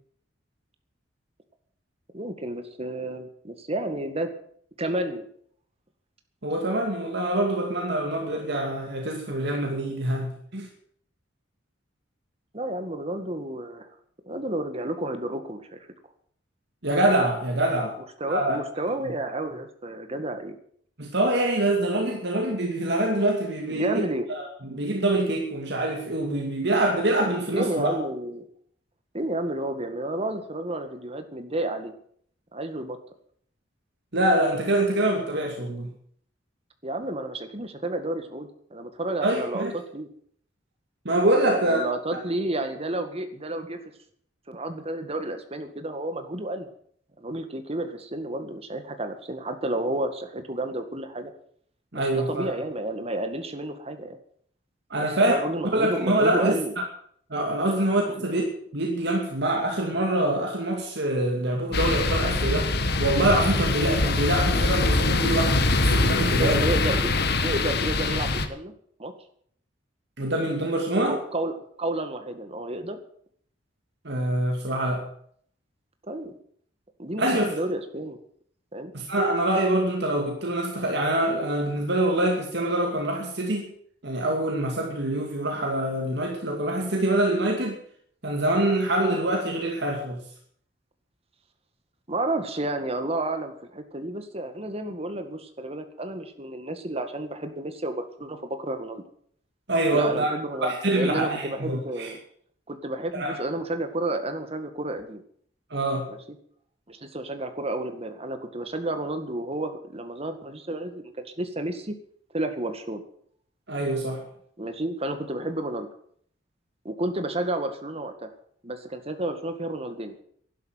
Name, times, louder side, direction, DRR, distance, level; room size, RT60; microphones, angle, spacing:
voice 1, 2.1-4.3 4.8-5.3 12.5-13.9 14.2-15.8 18.2-20.6 23.7-24.3 27.5-28.5 29.1-31.9 32.5-33.0 36.8-40.1 41.5-43.9 44.5-46.7 47.2-51.3 51.9-54.2 55.0-56.7 58.1-58.2 66.4-67.2 67.4-68.7 69.0-69.1 71.1-73.0 76.1-76.3 77.0-78.2 78.7-78.9 92.1-99.0 99.9-102.2 102.7-105.2 106.1-106.2 106.9-111.9 112.3-113.0 114.6-115.9 116.8-118.3 118.6-120.1, right 1 dB, 30° right, 8 dB, 2.0 m, -31 dB
voice 2, 6.4-10.7 16.8-18.0 18.3-18.6 21.0-24.0 24.3-27.9 34.1-35.9 39.2-39.7 41.0-41.8 51.9-52.5 54.9-55.4 55.7-56.8 57.3-58.4 58.7-66.7 70.2-71.2 74.0-75.1 77.2-77.6 78.9-83.7 84.0-87.8 88.2-90.2 99.7-100.3 100.6-102.1 103.1-103.4 105.7-106.1 113.7-114.2, right 1 dB, 60° right, 1 dB, 2.6 m, -25 dB
sound 1, 61.7-68.5, left 2 dB, 60° left, 1.5 m, -23 dB
11.5 x 11.5 x 9.2 m, 0.62 s
head